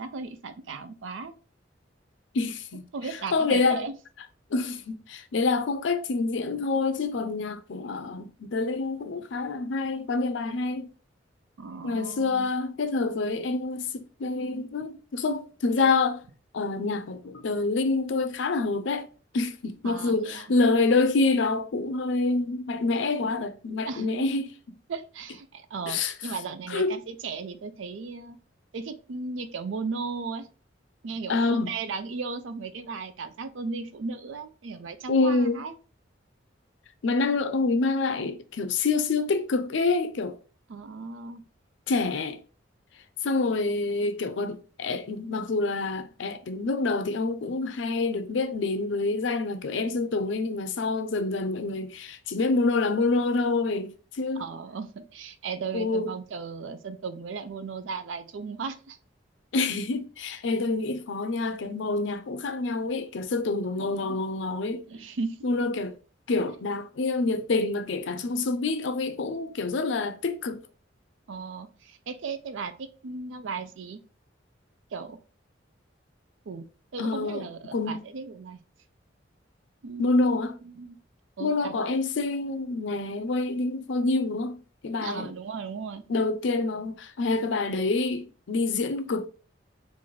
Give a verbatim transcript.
chắc hơi bị phản cảm quá. Không biết Không, đấy là đấy là phong cách trình diễn thôi, chứ còn nhạc của The Linh cũng khá là hay, có nhiều bài hay. Ngày xưa kết hợp với English không, thực ra ở nhạc của The Linh tôi khá là hợp đấy. Mặc dù lời đôi khi nó cũng hơi mạnh mẽ quá rồi, mạnh mẽ. Ờ, nhưng mà dạo này mấy ca sĩ trẻ thì tôi thấy tôi thích như kiểu Mono ấy, nghe kiểu Ờ, cô tê đáng yêu, xong mấy cái bài cảm giác tôn vinh phụ nữ ấy, như kiểu bài trong hoa ừ. ấy. Mà năng lượng ông ấy mang lại kiểu siêu siêu tích cực ấy, kiểu Ờ, trẻ, xong rồi kiểu còn ẹ- mặc dù là ẹ- lúc đầu thì ông cũng hay được biết đến với danh là kiểu em Sơn Tùng ấy, nhưng mà sau dần dần mọi người chỉ biết Mono là Mono thôi chứ. ờ. Ê, tôi tôi Ừ. mong chờ Sơn Tùng với lại Mono ra bài chung quá. Ê, tôi nghĩ khó nha, cái màu nhạc cũng khác nhau ấy, kiểu Sơn Tùng nó ngầu ngầu ngầu ngầu ấy, Mono kiểu kiểu đáng yêu nhiệt tình, mà kể cả trong showbiz ông ấy cũng kiểu rất là tích cực. Ờ, thế thế thế bà thích bài gì? Kiểu, ừ, tôi Ờ, cũng không biết là bà cùng sẽ thích bài. Mono á, Ừ, Mono có em xê nè, Waiting for You đúng không, cái bài ờ, đúng rồi đúng rồi. đầu tiên mà hay cái bài đấy đi diễn cực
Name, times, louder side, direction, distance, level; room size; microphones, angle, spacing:
voice 1, 0.0-1.3 2.9-4.0 11.6-12.5 19.8-20.5 23.8-24.3 24.9-28.4 28.7-30.5 31.0-35.7 40.7-41.4 54.4-59.0 63.8-64.2 64.9-65.5 71.3-74.0 74.9-75.2 76.5-76.7 76.9-78.6 79.8-80.3 80.6-81.0 81.4-81.8 85.0-86.0, right 4 dB, 90° right, 0.5 m, -36 dB
voice 2, 2.3-2.9 3.3-3.8 4.5-10.9 11.8-16.2 16.5-19.1 19.3-24.5 25.9-26.1 26.7-26.9 31.3-31.7 35.1-35.6 37.0-40.4 41.9-42.4 43.2-54.4 55.7-56.1 59.5-64.8 65.4-65.9 66.3-70.6 77.0-78.0 80.0-80.5 81.4-84.6 84.8-85.3 86.1-89.3, left 3 dB, 70° left, 0.5 m, -27 dB
3.9 x 2.5 x 3.2 m
head